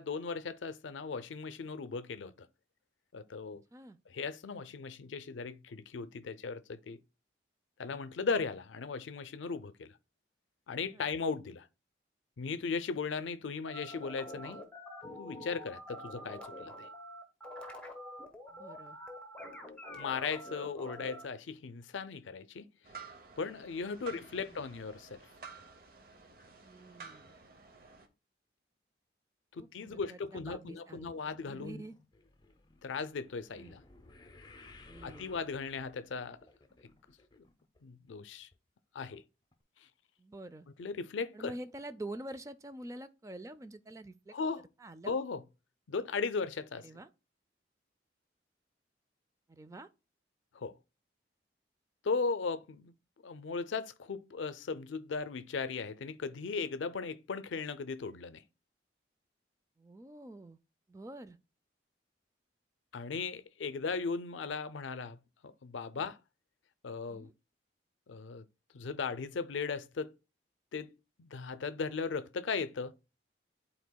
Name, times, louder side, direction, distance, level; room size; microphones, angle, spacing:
voice 1, 0.0-2.5 3.1-3.6 4.1-7.0 7.8-9.9 10.7-11.7 12.4-14.6 15.2-16.9 20.0-22.7 23.4-25.3 29.5-31.8 32.8-33.8 35.0-36.4 37.8-38.5 38.9-39.2 40.8-41.5 44.3-44.6 45.1-45.4 45.9-46.8 50.5-50.8 52.0-52.9 53.2-58.4 62.9-65.2 65.4-66.2 66.8-67.3 68.1-68.4 68.7-70.1 70.7-70.9 71.2-72.9, left 4 dB, 90° left, 0.5 m, -37 dB
sound 1, 13.7-21.2, left 1 dB, 5° left, 1.1 m, -46 dB
voice 2, 18.5-19.0 24.1-24.6 26.6-27.3 29.5-32.0 33.5-33.8 34.9-35.4 40.2-40.7 41.3-44.3 44.8-45.2 46.8-47.1 49.5-49.9 59.8-60.6 60.9-61.4 65.9-66.1 67.1-67.3, right 1 dB, 15° right, 0.4 m, -47 dB
sound 2, 22.8-28.1, right 5 dB, 50° right, 0.8 m, -52 dB
sound 3, 31.4-37.8 38.1-38.6 39.1-39.2 39.5-39.6, left 3 dB, 25° left, 0.6 m, -58 dB
11.0 x 4.3 x 2.2 m
head